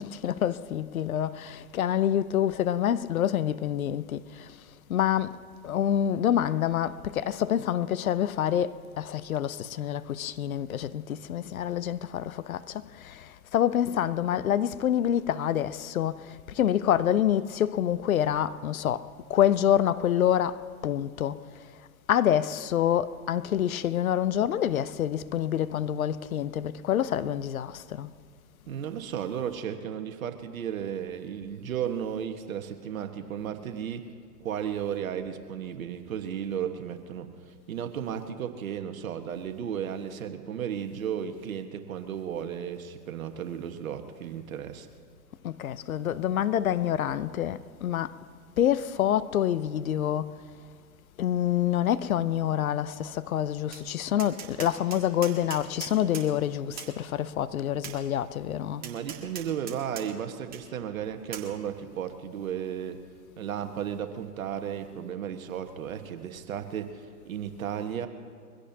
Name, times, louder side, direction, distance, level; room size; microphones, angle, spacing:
voice 1, 0.0-21.7 22.1-28.1 45.4-48.2 48.6-50.3 51.2-58.9, left 10 dB, 55° left, 0.8 m, -27 dB
voice 2, 28.7-34.0 34.4-44.9 58.8-63.0 63.4-68.1, right 9 dB, 55° right, 1.5 m, -34 dB
Tap, 53.7-53.8 54.2-56.3 56.8-56.9 57.8-58.0 58.8-60.1 60.5-60.6 61.3-61.5, right 8 dB, 20° right, 1.7 m, -40 dB
23.5 x 16.5 x 2.8 m
figure-of-eight pair, 125°, 50 cm